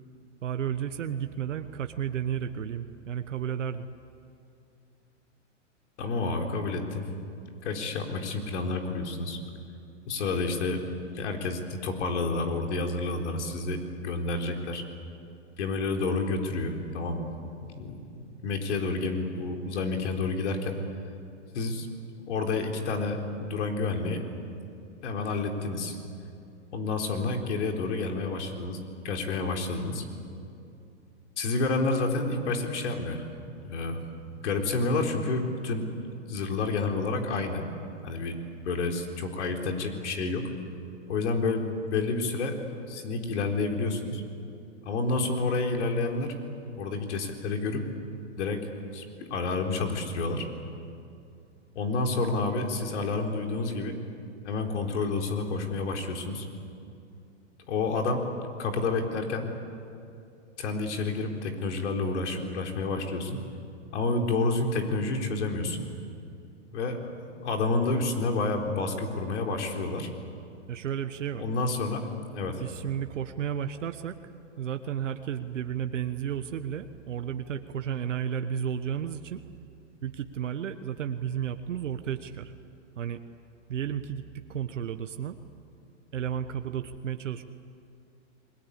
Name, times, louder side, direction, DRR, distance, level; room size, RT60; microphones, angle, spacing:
voice 1, 0.4-3.9 70.7-71.5 72.6-74.2 74.6-79.4 80.0-82.5 83.0-83.2 83.7-84.2 84.5-85.4 86.1-87.4, right 9 dB, 80° right, 8 dB, 1.3 m, -32 dB
voice 2, 6.0-7.0 7.6-9.4 10.1-10.8 11.1-14.8 15.6-17.3 17.6-20.8 21.5-21.9 22.3-24.2 25.0-26.0 26.7-28.8 29.0-30.0 31.4-33.2 33.6-34.0 34.4-35.9 36.3-37.6 38.0-38.4 38.6-40.5 41.1-42.6 42.9-44.2 44.9-46.4 46.8-47.9 48.3-48.7 48.9-50.5 51.8-54.0 54.4-56.5 57.7-58.3 58.6-59.5 60.6-63.4 63.9-65.8 66.7-70.1 71.3-72.6, left 3 dB, 65° left, 3 dB, 4.2 m, -29 dB
29.0 x 21.5 x 8.4 m, 2.6 s
hypercardioid pair, 125°, 37 cm